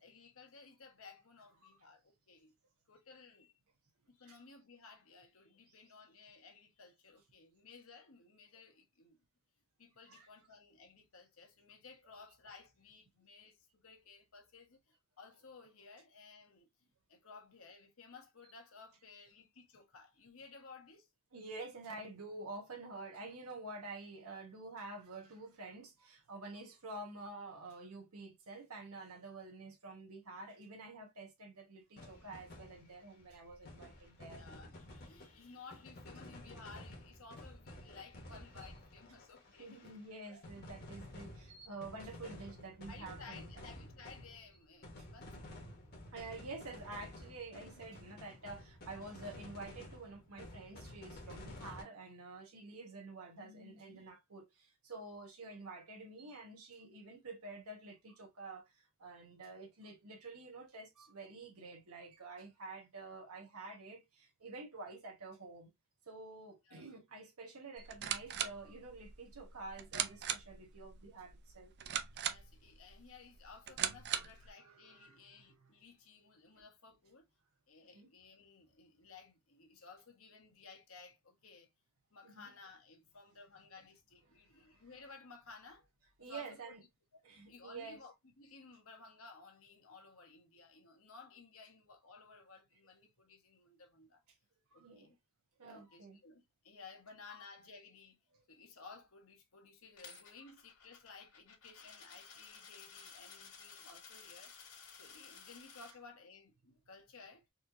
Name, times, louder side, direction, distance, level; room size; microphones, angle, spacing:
voice 1, 0.0-2.5 2.9-3.5 4.1-9.2 9.8-21.1 34.2-40.0 40.3-40.4 42.9-45.4 66.6-67.0 72.1-77.3 77.7-81.7 82.1-85.9 86.2-86.7 87.1-87.2 87.5-94.2 94.7-95.2 95.6-98.2 98.5-104.5 105.0-107.4, left 4 dB, 70° left, 1.2 m, -57 dB
voice 2, 21.3-34.4 39.6-43.4 46.1-65.7 66.1-71.7 74.6-75.4 77.9-78.1 82.2-82.5 84.5-84.8 86.2-86.8 87.2-88.0 94.7-95.1 95.6-96.2, right 3 dB, 80° right, 1.1 m, -49 dB
sound 1, 32.0-40.1 40.4-51.8, left 1 dB, 45° left, 1.3 m, -52 dB
sound 2, 67.8-74.5, right 9 dB, 50° right, 0.4 m, -41 dB
Coin (dropping), 100.0-105.9, left 6 dB, 90° left, 1.8 m, -55 dB
4.3 x 3.0 x 2.5 m
head